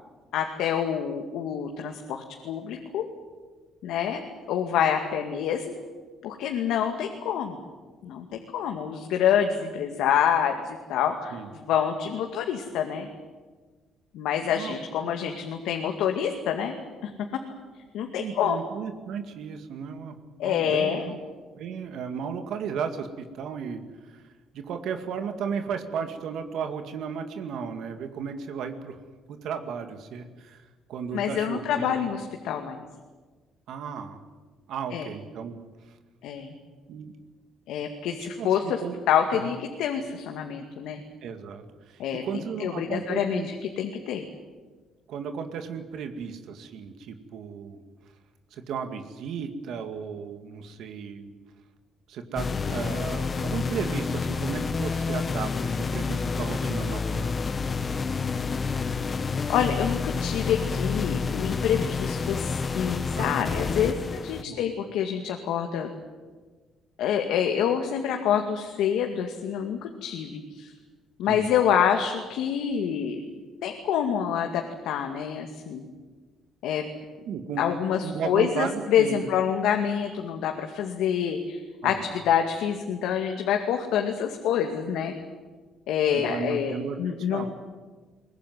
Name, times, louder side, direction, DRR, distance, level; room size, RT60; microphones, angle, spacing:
voice 1, 0.3-3.1 3.8-4.2 4.5-5.8 6.2-7.6 8.0-11.4 11.7-13.1 14.1-16.8 17.0-17.4 17.9-18.6 20.4-21.2 31.1-32.8 34.9-35.1 36.2-36.5 37.7-38.8 39.1-41.0 42.0-44.2 59.5-65.9 67.0-70.7 71.2-73.2 73.6-75.9 76.6-76.8 77.6-85.1 85.9-87.4, left 8 dB, 85° left, 3 dB, 2.2 m, -27 dB
voice 2, 18.2-20.1 20.4-21.2 21.5-24.2 24.5-29.0 29.3-32.0 33.7-34.2 34.7-35.6 36.9-37.1 38.4-39.0 39.3-39.5 41.2-43.5 45.1-47.8 48.5-51.3 52.1-57.4 63.1-63.7 64.4-64.6 71.2-71.5 77.3-77.7 78.0-79.3 81.8-82.1 86.1-87.4, right 6 dB, 70° right, 7 dB, 2.2 m, -35 dB
sound 1, 52.4-64.4, left 5 dB, 30° left, 0.9 m, -29 dB
22.5 x 20.0 x 9.5 m, 1.4 s
cardioid pair, 120°, 0 cm